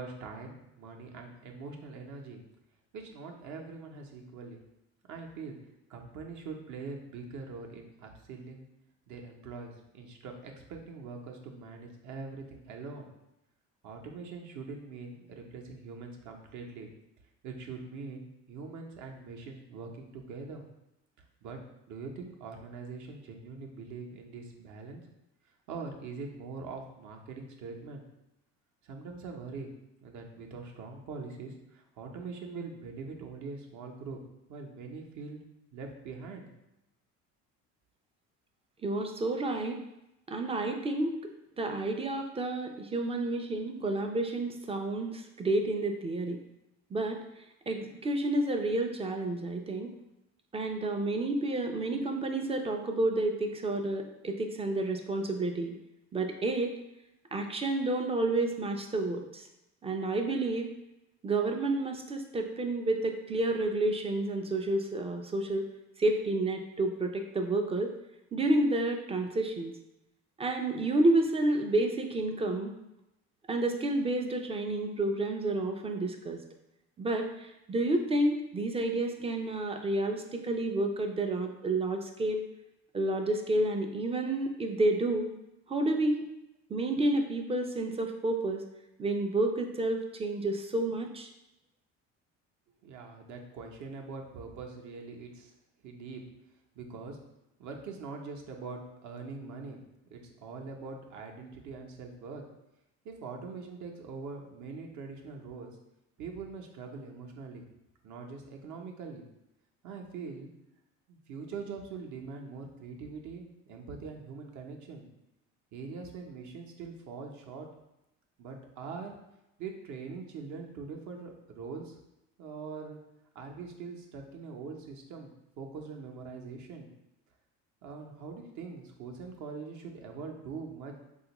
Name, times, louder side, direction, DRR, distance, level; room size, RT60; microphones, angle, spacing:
voice 1, 0.0-2.4 2.9-4.6 5.1-5.5 5.9-8.7 9.1-13.1 13.8-16.9 17.4-20.6 21.4-21.6 21.9-25.0 25.7-28.0 28.8-29.7 30.0-34.2 34.5-35.4 35.7-36.5 92.8-95.5 95.8-96.2 96.8-97.2 97.6-99.8 100.1-102.4 103.0-105.8 106.2-107.6 108.0-109.3 109.8-110.5 111.1-115.1 115.7-117.7 118.4-119.1 119.6-122.0 122.4-123.0 123.3-125.3 125.6-126.9 127.8-130.9, right 4 dB, 60° right, 2 dB, 0.7 m, -43 dB
voice 2, 38.8-39.8 40.3-41.2 41.6-46.4 46.9-47.2 47.7-49.9 50.5-55.8 56.1-56.7 57.3-59.5 59.8-60.7 61.2-65.6 66.0-67.9 68.3-69.7 70.4-72.7 73.5-76.4 77.0-82.4 82.9-85.3 85.7-86.2 86.7-88.6 89.0-91.3, right 2 dB, 20° right, 4 dB, 0.3 m, -30 dB
3.5 x 2.4 x 2.9 m, 0.89 s
supercardioid pair, 85°, 33 cm